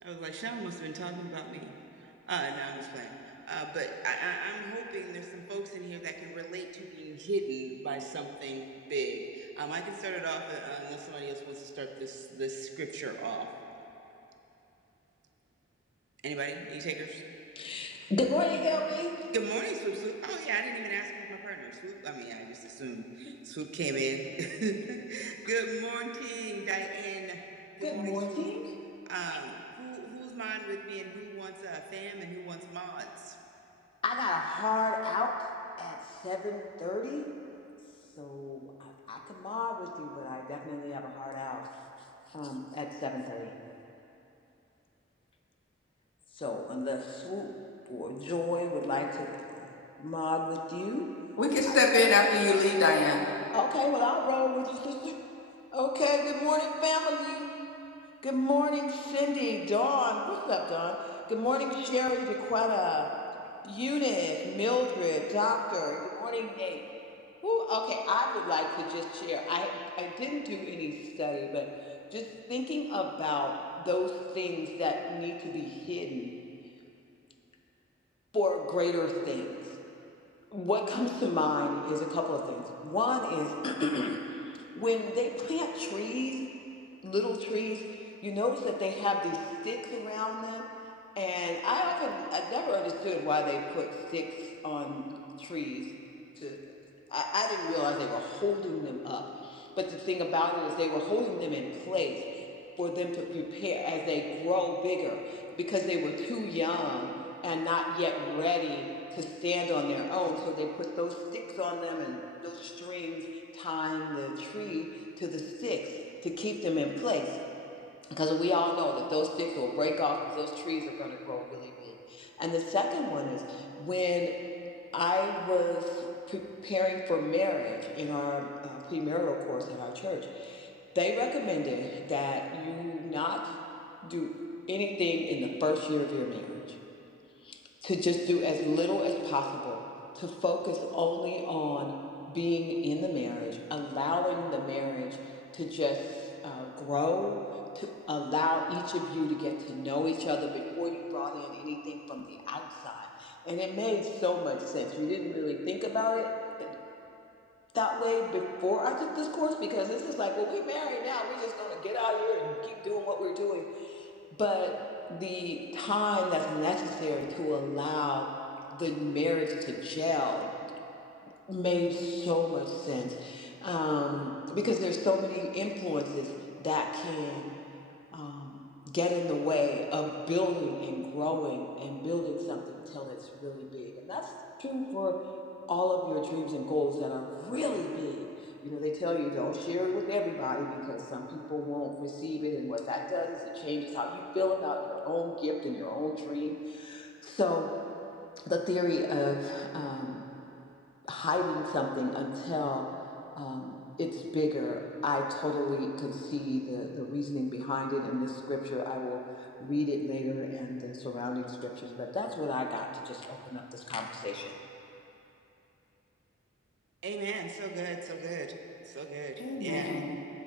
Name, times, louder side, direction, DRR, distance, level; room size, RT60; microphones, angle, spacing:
voice 1, 0.0-1.8 2.3-3.1 3.5-13.5 16.2-17.2 19.3-27.4 27.8-28.5 29.1-33.4 217.0-218.5 218.9-219.4 219.6-220.0, right 4 dB, 70° right, 6 dB, 0.5 m, -36 dB
voice 2, 17.6-19.2 23.3-23.4 27.8-28.7 34.0-35.5 35.8-37.3 38.2-41.7 42.3-43.5 46.4-47.5 47.9-49.7 50.0-51.1 51.7-51.8 53.5-55.2 55.7-57.5 58.2-63.1 63.6-66.8 67.4-71.7 72.1-76.3 78.3-79.8 80.5-86.5 87.0-87.8 88.2-90.7 91.2-94.4 94.6-95.9 96.4-96.6 97.1-102.4 102.8-107.1 107.4-113.3 113.5-114.9 115.2-117.4 118.1-124.4 124.9-130.7 131.0-133.5 134.0-134.3 134.7-136.8 137.4-139.8 140.1-142.0 142.2-145.2 145.5-147.5 147.7-156.7 157.7-164.1 164.4-164.8 165.1-168.3 168.7-170.5 171.5-176.3 176.6-177.5 178.1-184.3 184.6-185.3 185.7-188.3 188.6-197.7 198.5-200.2 201.0-202.9 203.3-214.5, left 2 dB, 30° left, 5 dB, 0.4 m, -32 dB
voice 3, 51.4-53.2 219.4-220.2, left 3 dB, 85° left, 3 dB, 0.6 m, -24 dB
7.4 x 7.1 x 3.6 m, 2.9 s
head